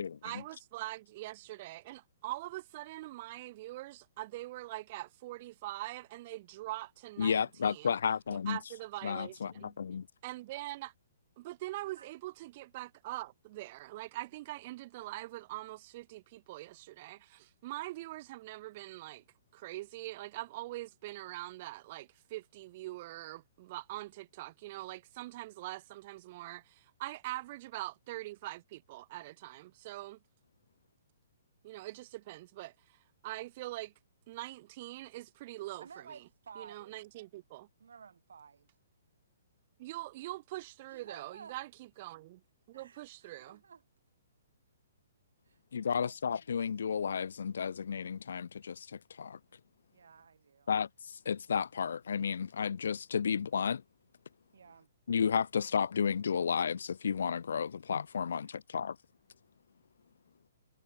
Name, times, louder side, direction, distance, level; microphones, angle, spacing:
voice 1, 0.2-8.0 8.3-9.7 10.2-10.9 11.4-19.2 19.5-30.2 31.6-33.9 34.3-36.2 36.6-37.7 39.8-41.7 42.0-42.4 42.7-43.6, right 18 dB, 45° right, 3.3 m, -43 dB
voice 2, 7.2-8.6 9.0-10.1 45.7-49.4 50.7-53.8 55.1-59.0, left 7 dB, 70° left, 0.6 m, -32 dB
voice 3, 35.8-37.0 37.8-38.7 40.9-41.6 42.7-43.8 45.4-46.2 49.9-50.7 54.5-54.9 58.5-58.6, right 6 dB, 75° right, 5.3 m, -54 dB
hypercardioid pair, 135°, 0 cm